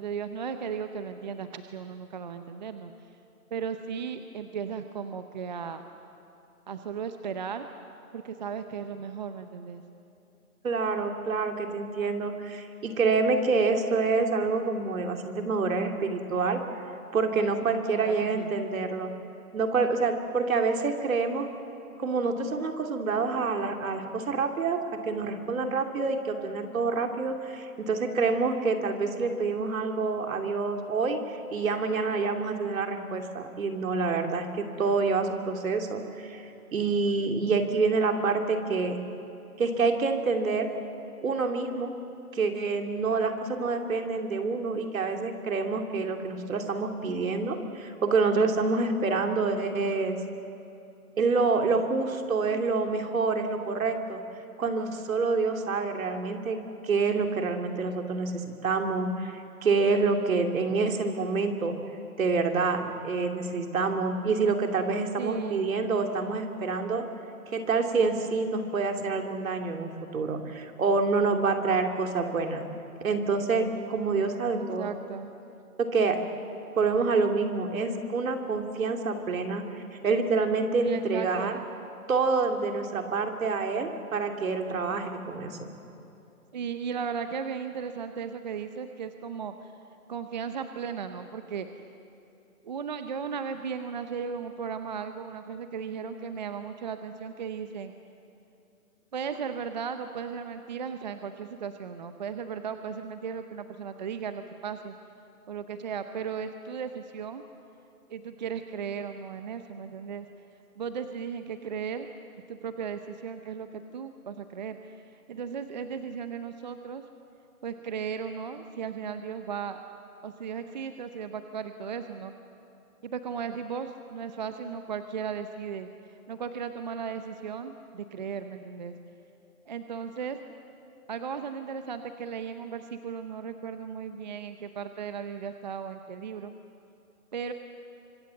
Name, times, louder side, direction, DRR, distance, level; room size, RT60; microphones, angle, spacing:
voice 1, 0.0-2.9 3.5-5.8 6.7-7.7 8.1-9.8 17.9-18.5 65.2-65.6 74.8-75.3 80.8-81.6 86.5-89.7 90.1-91.7 92.6-97.9 99.1-104.9 105.5-107.4 108.1-110.3 110.8-112.1 112.5-117.0 117.6-119.8 120.2-122.3 123.0-129.0 129.7-130.4 131.1-136.5 137.3-137.5, right 6 dB, 30° right, 8 dB, 0.7 m, -36 dB
voice 2, 10.6-16.6 17.1-19.1 19.5-21.5 22.0-36.4 36.7-39.0 39.6-40.7 41.2-41.9 42.3-50.2 51.2-54.2 54.6-56.6 56.8-61.8 62.2-67.0 67.5-72.6 73.0-75.0 75.8-76.2 76.8-79.6 80.0-81.6 82.1-85.6, right 4 dB, 65° right, 4 dB, 3.0 m, -27 dB
25.5 x 24.5 x 7.2 m, 2.8 s
hypercardioid pair, 160°, 45 cm